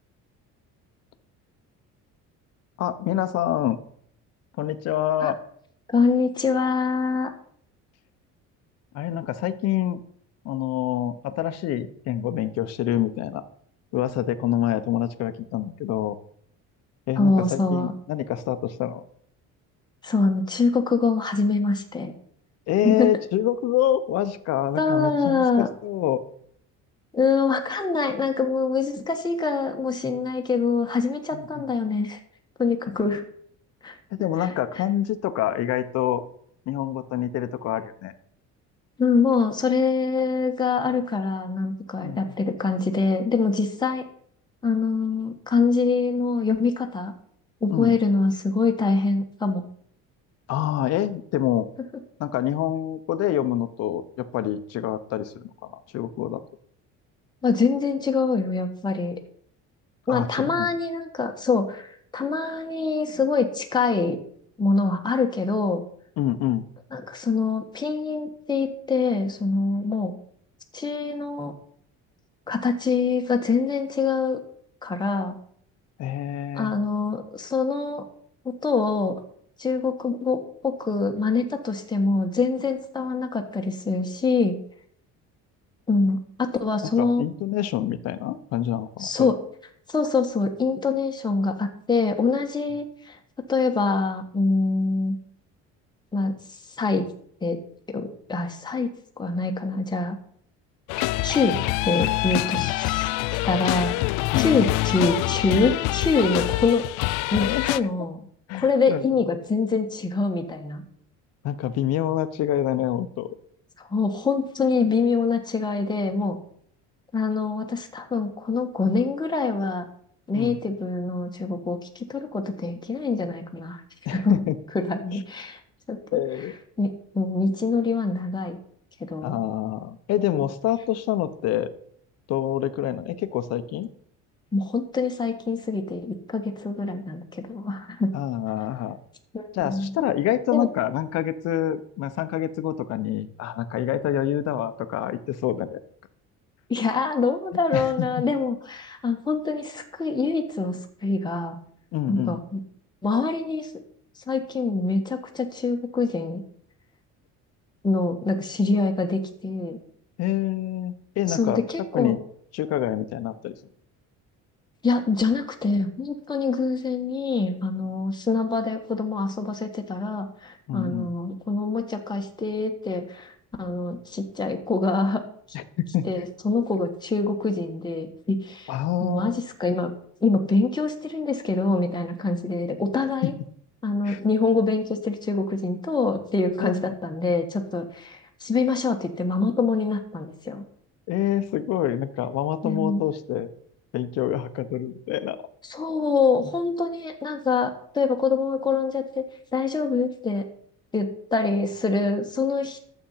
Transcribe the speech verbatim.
あ、皆さん、こんにちあ、は。こんにちは。あれ、なんか最近、あのー新しい言語を勉強してるみたいな噂でこの前友達から聞いたんだけど、え、なんかそう最近そう。何かスタートしたの？そう、あの、中国語を始めまして。えー、中国語マジか。なんかめっちゃ難しそそうん、わかんない。なんかもう難しいかもしんないけど、始めちゃう。ったんだよね。とにかく。え、でもなんか漢字とか意外と日本語と似てるとこあるよね。うん、もうそれがあるから、なんとかやってる感じで。でも実際、あの、漢字の読み方、覚えるうん。のはすごい大変かも。ああ、え、でも、なんか日本語で読むのとやっぱり違ったりするのかな、中国語だと。まあ、全然違うよ、やっぱり。まあ、ああ、違たまうんだ。になんか、そう、たまにすごい近いものはあるけど、うんうん。なんかその、ピンインって言って、その、もう、土の形が全然違うから、えあえ、の、その音を中国語っぽく真似たとしても全然伝わらなかったりするし、うん。あとはなんか、インその、トネーションみたいな感じなのかな、それ。そう、そうそうそう、イントネーションがあって、同じ、例えば、うーん、まあ、サイってよ、あ、サイズはないかな。じゃあ、キューって言うとしたら、キュー、うん。キュー、キュー、キューのこのみっつの、これで意味が全然違うみたいな。なんか微妙な違いだね、ほんと。そう、本当に微妙な違いで、もう、あの、私多分このごねんぐらいはネイティうん。ブの中国語を聞き取ることできないんじゃないかな、くらい。ちょっと、えみ、もう道のりは長いけー、ど、ああ、え、でも、スタートしたのって、どれくらいなの？え、結構最近？もう本当に最近すぎていっかげつぐらいなんだけど。ああ、じゃあ、そしたうんら意外とでも、なんか何ヶ月、まあ、さんかげつごとかに、あ、なんか意外と余裕だわとか言ってそうだね。いやー、どうだろうな。でも、あ、本当に救い、唯一の救いが、うんうん。なんか、周りにす最近めちゃくちゃ中国人のなんか知り合いができて、えー、え、なんそうでか近くに結構、中華街みたいになったりする？いや、じゃなくて、本当に偶然に、あの、砂場で子供遊ばせてたら、あうんうん。の、このおもちゃ貸してって、あの、ちっちゃい子がき来て、その子が中国人で、え、ああ、マジっすか、今、今勉強してるんですけど、みたいな感じで、でお互い、あの、日本語勉強してる中国人と、っていう感じだったんで、ちょっと、締めましょうって言ってママ友になったんですよ。えー、すごい。なんか、ママ友を通して勉強がはかどるみたいな。そう、本当になんか、例えば子供が転んじゃって大丈夫って言ったりする、その人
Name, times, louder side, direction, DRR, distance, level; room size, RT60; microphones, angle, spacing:
voice 1, 2.8-3.8 4.6-5.4 8.9-10.0 10.4-13.4 13.9-16.2 17.1-19.0 22.7-26.2 31.3-31.6 32.9-33.0 34.1-36.2 36.7-38.1 42.0-42.3 47.7-48.0 50.5-51.7 52.2-56.4 60.1-60.7 66.2-66.6 76.0-76.7 87.0-89.3 104.3-104.7 107.4-107.8 108.5-109.0 111.4-113.3 120.3-120.6 124.1-124.5 126.1-126.6 129.2-131.7 132.3-133.9 138.1-139.0 139.5-145.8 147.7-148.1 151.9-152.4 160.2-161.6 161.9-162.2 162.5-163.5 170.7-171.1 175.5-176.1 178.7-179.4 183.2-183.3 184.0-184.2 186.6-186.9 191.1-193.5 193.9-195.4, left 12 dB, 55° left, 10 dB, 1.0 m, -26 dB
voice 2, 5.9-7.3 17.2-17.9 20.0-22.1 22.8-23.1 24.8-25.7 27.1-32.2 32.6-33.2 33.8-34.0 34.4-34.8 39.0-44.0 44.6-47.1 47.6-49.6 57.4-59.2 60.1-64.2 64.6-65.8 66.9-70.1 70.7-71.5 72.5-74.4 74.8-75.3 76.5-78.0 78.6-79.2 79.6-84.6 85.9-87.2 89.0-89.4 89.9-93.2 93.5-95.2 96.1-96.4 96.8-97.0 97.4-97.6 97.9-100.2 101.2-101.6 101.8-103.1 103.5-103.9 104.4-106.8 107.3-108.2 108.5-110.8 113.8-116.4 117.1-119.8 120.3-123.8 124.1-124.4 124.7-125.6 125.9-126.2 126.8-128.6 129.1-129.4 134.5-138.1 139.3-139.9 140.5-140.7 146.7-151.6 152.1-152.6 153.0-153.7 154.3-156.4 157.8-159.8 161.3-162.1 164.8-173.3 173.6-175.2 175.5-175.6 176.0-178.7 179.0-179.9 180.2-183.3 183.8-190.6 192.6-193.0 195.7-199.2 199.5-200.5 200.9-202.8, left 4 dB, 15° left, 3 dB, 1.5 m, -25 dB
sound 1, 100.9-107.8, left 20 dB, 90° left, 0.5 m, -25 dB
11.5 x 8.0 x 5.7 m, 0.63 s
cardioid pair, 150°, 30 cm